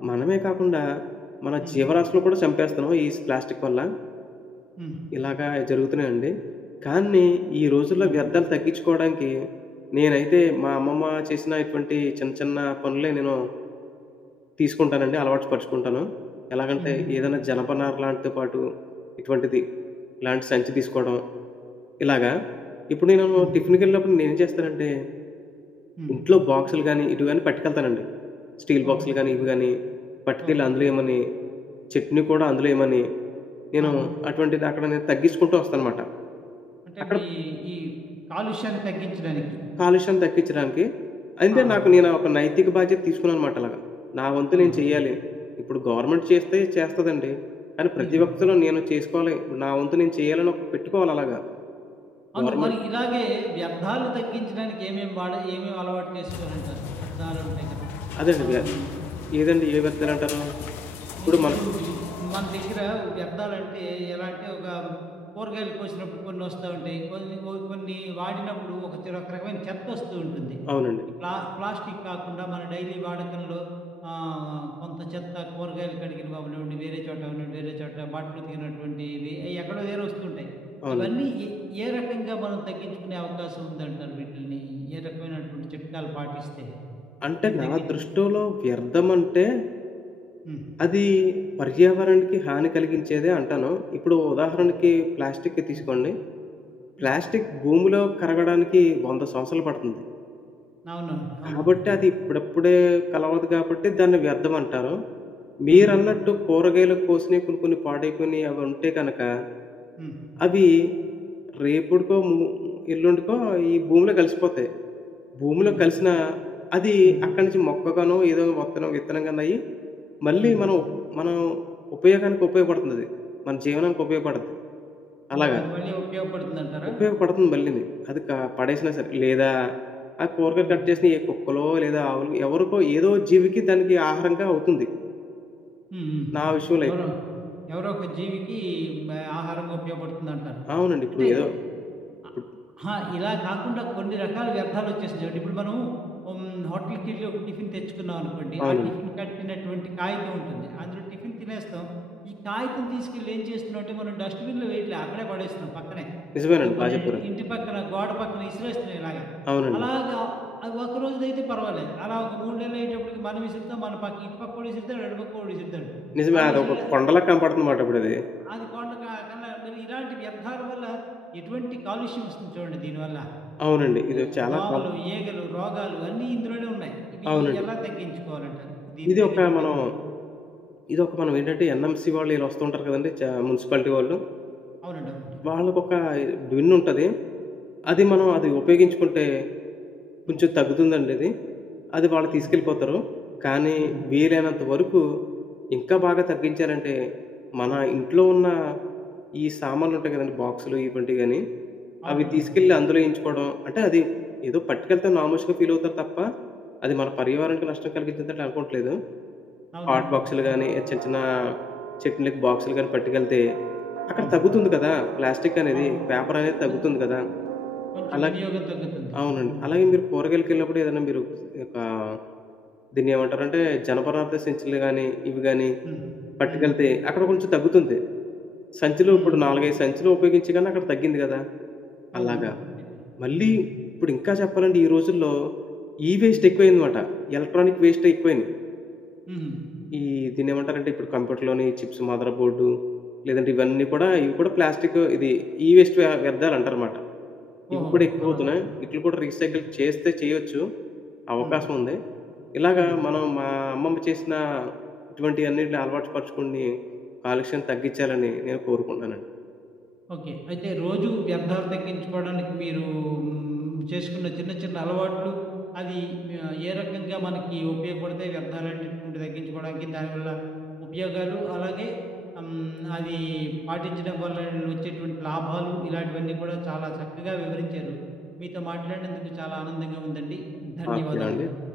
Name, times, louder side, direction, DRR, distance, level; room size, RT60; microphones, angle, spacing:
voice 1, 0.0-1.0 1.4-4.0 5.1-6.4 6.8-9.5 9.9-13.5 14.6-16.1 16.5-18.7 19.3-19.7 20.2-21.3 22.0-22.5 22.9-25.1 26.1-28.1 28.7-29.8 30.3-31.3 31.9-33.1 33.7-36.1 37.1-37.2 39.8-41.0 41.4-43.8 44.1-45.2 45.7-47.4 47.8-51.4 52.4-52.7 58.2-58.7 59.3-60.5 61.3-61.6 70.7-71.1 80.8-81.1 87.2-89.7 90.8-96.2 97.0-100.0 101.4-105.0 105.6-109.5 110.4-111.0 111.5-114.7 115.4-116.4 116.7-119.7 120.2-121.6 121.9-123.1 123.5-124.6 125.3-125.7 126.9-129.8 130.2-134.9 136.3-136.9 140.7-141.5 142.4-142.5 148.6-148.9 156.3-157.2 159.5-159.9 166.1-168.3 173.6-174.9 177.2-177.7 179.0-180.0 180.9-184.2 185.4-187.2 187.8-189.5 190.3-191.4 191.9-193.1 193.4-195.2 195.7-197.1 197.5-198.8 199.3-201.5 202.1-204.1 204.4-206.4 206.8-209.0 209.9-211.6 212.0-213.6 214.1-217.3 218.1-218.4 219.2-221.3 221.5-222.2 222.9-225.8 226.4-228.0 228.7-231.5 232.1-232.6 233.2-233.7 234.0-235.5 236.0-238.5 239.9-242.8 243.2-247.0 247.7-250.7 251.3-252.0 252.5-254.7 255.2-256.8 257.2-259.2 280.9-281.5, left 4 dB, 30° left, 11 dB, 0.4 m, -22 dB
voice 2, 28.8-29.2 30.4-30.7 33.8-34.0 36.8-37.9 38.3-39.4 41.5-41.7 44.5-44.8 48.0-48.2 52.3-57.9 58.4-58.9 61.2-64.9 65.3-70.6 71.2-73.7 74.0-80.5 80.9-86.8 87.4-87.9 90.4-90.6 95.7-95.8 97.0-97.1 100.8-101.7 105.7-105.9 110.0-110.1 115.6-115.8 117.0-117.2 120.4-120.6 125.3-127.0 130.6-130.8 135.9-136.3 136.8-137.1 137.7-140.6 141.1-141.5 142.8-145.9 146.2-151.9 152.2-156.1 156.5-159.3 159.7-160.4 160.6-165.9 166.3-166.9 168.4-171.0 171.3-173.3 173.7-179.8 184.8-185.4 187.8-188.0 190.3-190.4 192.3-192.5 193.8-194.0 197.7-197.8 202.0-202.5 209.7-210.6 214.1-214.3 215.7-215.9 216.6-216.8 217.9-219.7 225.8-226.0 226.4-226.8 229.1-229.4 232.1-232.6 232.9-233.0 233.3-233.6 236.3-236.4 239.3-239.6 247.7-248.4 249.5-249.6 251.4-251.6 252.8-252.9 260.1-265.4 265.7-270.4 270.8-271.9 272.3-278.0 278.4-281.5, right 1 dB, 20° right, 1 dB, 1.6 m, -31 dB
chicken run, 56.3-62.8, left 6 dB, 70° left, 0.9 m, -35 dB
sound 1, 210.6-218.1, right 8 dB, 90° right, 0.5 m, -34 dB
17.0 x 10.0 x 3.8 m, 2.8 s
supercardioid pair, 90°, 4 cm